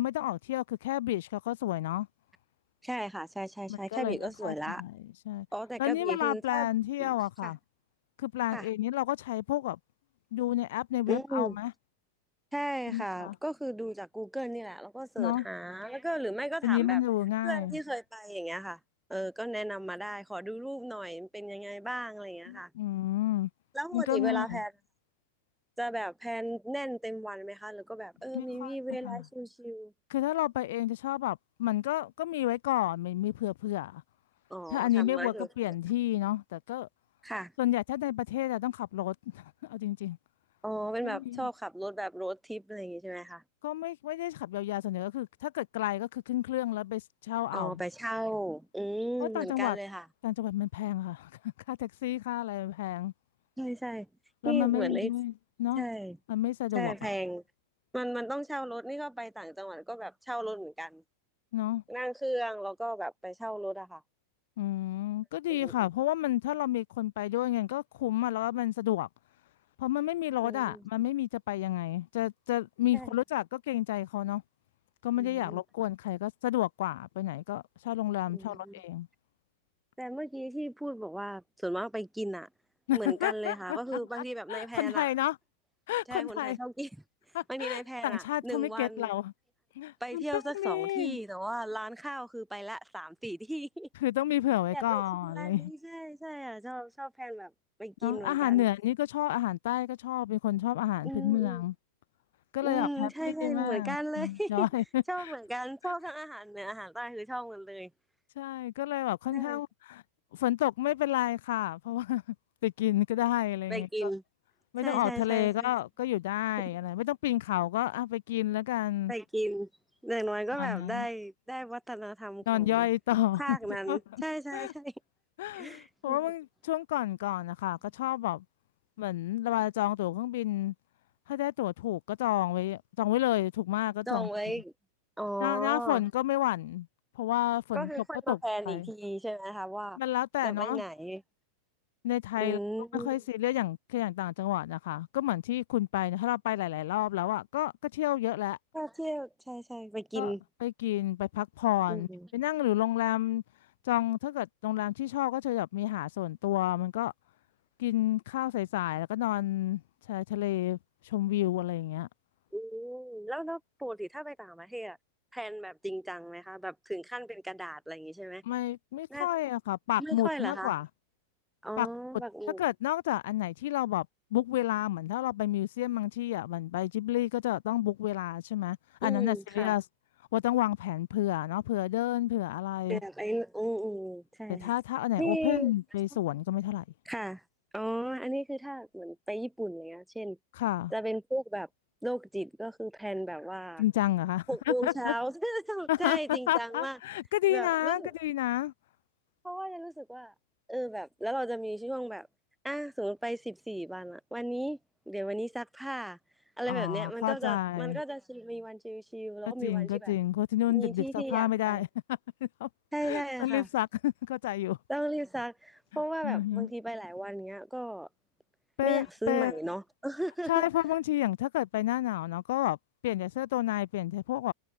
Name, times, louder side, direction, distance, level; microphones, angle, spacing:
voice 1, 0.0-2.1 3.7-4.9 5.3-5.5 5.8-7.6 8.2-9.8 10.3-11.7 12.9-13.3 15.2-15.5 16.6-17.8 22.5-23.5 23.9-24.6 28.3-28.7 29.0-29.2 30.1-34.0 34.7-36.9 37.6-40.2 41.0-41.5 43.6-47.8 49.2-49.8 50.2-51.3 51.7-53.1 54.4-55.3 55.6-55.9 56.3-56.9 61.5-61.8 64.6-69.1 69.8-74.4 75.0-79.1 82.9-84.2 84.5-85.4 85.9-86.6 87.3-89.3 89.8-91.2 94.0-95.7 98.0-101.7 102.5-103.1 103.4-105.3 108.4-110.0 110.4-112.2 112.6-114.1 114.7-119.1 120.6-121.1 122.5-123.6 123.9-124.0 124.5-124.7 125.4-128.4 129.0-130.7 131.3-134.3 135.4-136.9 137.2-137.9 138.3-138.4 138.7-138.9 140.0-140.8 142.0-142.6 142.9-148.6 150.2-150.3 150.6-152.1 152.3-153.4 153.9-157.1 157.8-159.8 160.1-160.8 161.0-162.1 168.4-170.9 171.8-171.9 172.6-174.1 174.3-179.8 180.3-183.0 184.5-186.8 190.6-190.9 193.8-195.1 195.9-198.7 206.7-208.0 209.6-211.9 212.4-212.7 213.0-214.8 216.2-216.7 218.8-219.5 220.5-222.8 223.0-224.5, left 15 dB, 55° left, 0.3 m, -30 dB
voice 2, 2.8-4.8 5.5-6.7 7.0-7.1 7.4-7.5 8.5-8.7 11.1-11.6 12.5-17.0 17.4-18.8 19.1-22.7 23.7-24.7 25.8-29.9 34.5-35.5 37.2-37.5 40.6-43.4 47.5-50.1 53.6-54.1 54.4-55.1 55.8-56.2 56.7-57.4 57.9-61.0 61.9-64.0 65.5-65.8 70.4-70.8 72.9-73.1 75.2-75.6 78.3-78.7 80.0-82.5 82.9-85.1 86.1-86.9 87.5-89.1 90.0-93.9 94.7-95.0 95.4-97.5 97.8-98.6 101.0-101.6 102.6-104.7 105.1-107.9 109.3-109.6 113.7-114.2 114.8-115.7 119.1-119.7 120.0-122.9 123.4-124.9 125.5-126.2 134.1-134.7 135.2-136.0 137.7-140.0 140.4-141.2 142.4-143.2 148.7-150.4 151.9-152.3 162.5-165.0 165.3-168.4 169.1-169.3 170.0-170.7 171.6-172.6 179.0-179.7 182.9-184.7 185.2-185.7 187.1-187.4 187.7-190.4 190.9-191.7 192.0-193.8 194.5-197.0 197.5-198.1 199.4-200.3 200.7-202.3 202.6-204.8 205.1-206.2 206.6-210.1 210.7-211.8 212.9-213.7 214.9-218.1 218.8-220.7, right 1 dB, ahead, 0.5 m, -36 dB
figure-of-eight pair, 90°, 0 cm